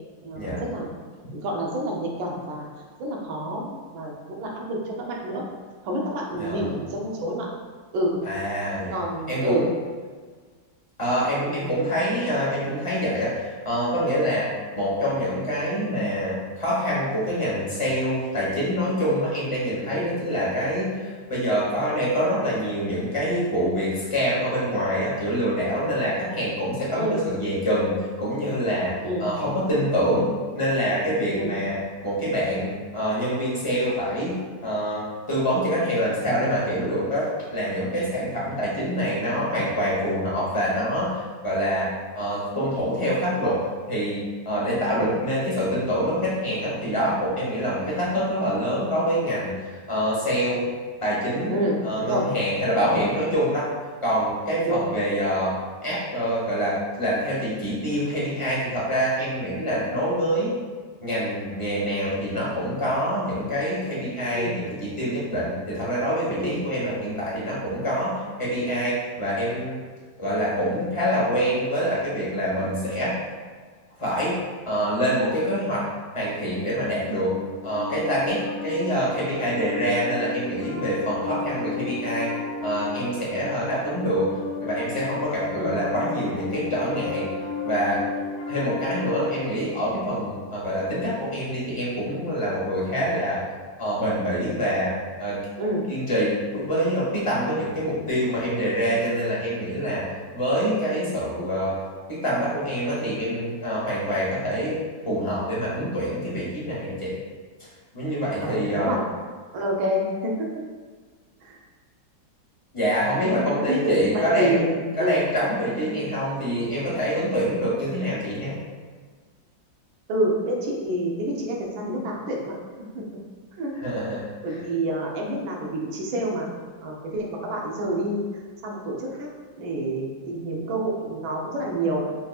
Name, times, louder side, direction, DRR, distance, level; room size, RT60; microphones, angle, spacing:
voice 1, 0.2-0.9 1.3-5.4 5.8-7.5 7.9-8.2 8.9-9.7 11.5-11.7 19.9-20.2 26.9-27.2 29.0-29.2 31.3-31.5 44.9-45.1 51.5-52.3 54.7-54.8 64.3-64.6 66.4-66.6 85.5-85.7 95.6-95.8 108.4-109.0 109.5-110.5 111.4-111.6 113.2-115.2 120.1-123.0 123.5-123.7 124.4-126.5 126.8-128.2 128.6-129.3 129.6-132.1, right 1 dB, 85° right, -1 dB, 1.5 m, -28 dB
voice 2, 6.3-6.7 8.3-9.0 9.3-9.6 11.0-14.5 14.7-31.7 32.0-43.6 43.9-50.6 51.0-53.7 54.0-55.5 55.8-60.5 61.0-69.8 70.2-73.1 74.0-74.4 74.7-75.8 76.1-77.4 77.6-82.3 82.6-84.3 84.6-87.3 87.6-88.0 88.5-93.4 93.8-95.4 95.9-100.1 100.3-101.7 102.1-104.7 105.0-107.1 107.9-108.9 112.7-114.7 115.0-118.6 123.8-124.2, equal, 25° left, -8 dB, 0.8 m, -25 dB
Piano, 76.9-89.4, left 5 dB, 90° left, 1.5 m, -34 dB
5.4 x 2.9 x 2.3 m, 1.5 s
omnidirectional pair, 2.1 m